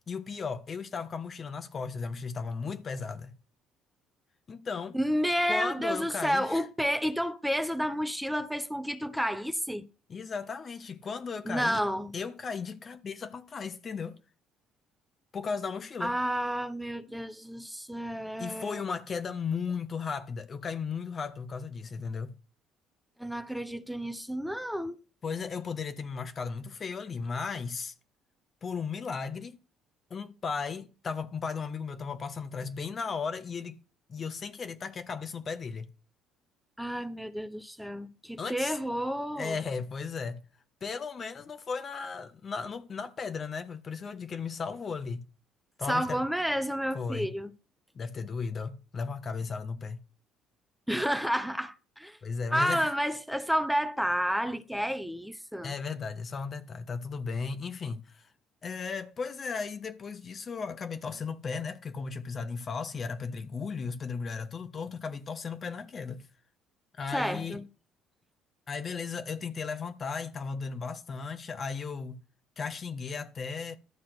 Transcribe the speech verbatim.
E o pior, eu estava com a mochila nas costas, e a mochila estava muito pesada. Então, Meu quando Deus eu do caí, céu, o pe... então o peso da mochila fez com que tu caísse? exatamente, quando eu caí, Não. eu caí de cabeça para trás, entendeu? Por causa da mochila. Ah, meu Deus do E foi céu. uma queda muito rápida. Eu caí muito rápido por causa disso, entendeu? Eu não acredito nisso, não. Pois é, eu poderia ter me machucado muito feio ali, mas por um milagre, um pai tava, um pai de um amigo meu tava passando atrás bem na hora e ele e eu sem querer taquei a cabeça no pé dele. Ai, meu Deus do céu. Que Antes, terror. é, pois é. Pelo menos não foi na, na, no- na pedra, né? Por por isso que eu digo que ele me salvou ali. Provavelmente Salvou deve- mesmo, meu foi. filho. Deve ter doído, ó. Leva uma cabeçada no pé. Pois é, mas Ah, é, mas é só um detalhe, que é isso. é verdade, é só um detalhe, tá tudo bem. Enfim. É, pois é, aí depois disso eu acabei torcendo o pé, né? Porque como eu tinha pisado em falso e era pedregulho, e os pedregulhos eram tudo torto, eu acabei torcendo o pé na queda. Certo. Aí, aí beleza, eu tentei levantar e tava doendo bastante. Aí eu caxinguei até.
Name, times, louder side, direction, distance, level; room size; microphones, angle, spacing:
voice 1, 0.1-3.3 4.5-5.0 5.5-6.6 10.1-11.8 12.1-14.2 15.3-16.1 18.4-22.3 25.2-27.9 28.6-29.6 30.1-33.8 34.1-35.9 38.4-38.8 39.4-40.4 40.8-45.2 45.8-46.2 46.9-47.3 47.9-50.0 52.2-52.9 55.6-58.3 58.6-66.2 67.0-67.6 68.7-72.2 72.6-73.7, left 5 dB, 45° left, 1.3 m, -35 dB
voice 2, 4.9-9.9 11.5-12.1 16.0-18.8 23.2-25.0 36.8-39.6 45.9-47.5 50.9-52.2 52.5-55.7 67.1-67.6, equal, ahead, 0.9 m, -30 dB
12.5 x 4.3 x 7.9 m
hypercardioid pair, 55°, 0 cm